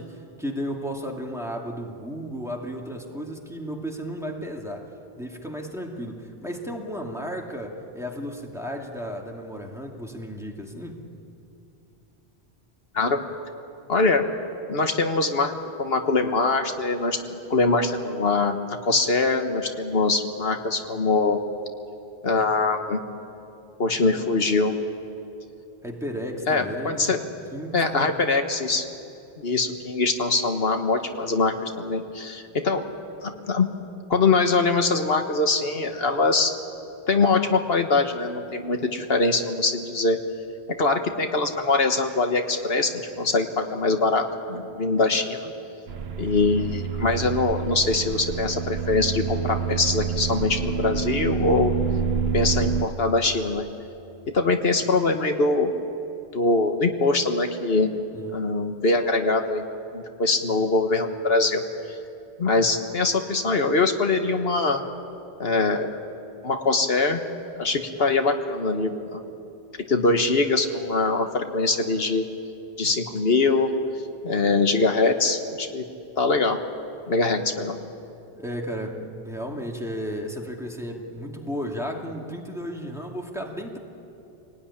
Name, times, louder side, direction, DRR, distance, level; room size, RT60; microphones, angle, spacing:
voice 1, 0.0-4.9 5.2-11.0 25.8-27.1 27.5-28.1 58.1-58.4 78.3-83.8, equal, 5° right, 0 dB, 2.4 m, -34 dB
voice 2, 13.9-14.2 14.7-15.5 15.8-17.2 17.5-18.6 18.8-21.4 22.2-23.0 23.8-24.7 26.5-27.2 27.7-28.8 29.4-32.8 33.2-33.7 34.1-36.5 37.1-40.2 40.8-42.9 43.2-45.5 46.2-51.7 52.3-53.7 54.3-55.7 56.3-57.9 58.3-59.7 59.9-61.6 61.9-62.0 62.4-64.8 65.4-66.0 66.4-67.2 67.5-69.2 69.9-72.2 72.8-73.7 74.2-75.8 76.2-76.6 77.1-77.8, left 3 dB, 70° left, 5 dB, 1.5 m, -23 dB
sound 1, 45.9-52.9, right 6 dB, 80° right, 1.1 m, -27 dB
26.5 x 18.5 x 10.0 m, 2.8 s
omnidirectional pair, 1.0 m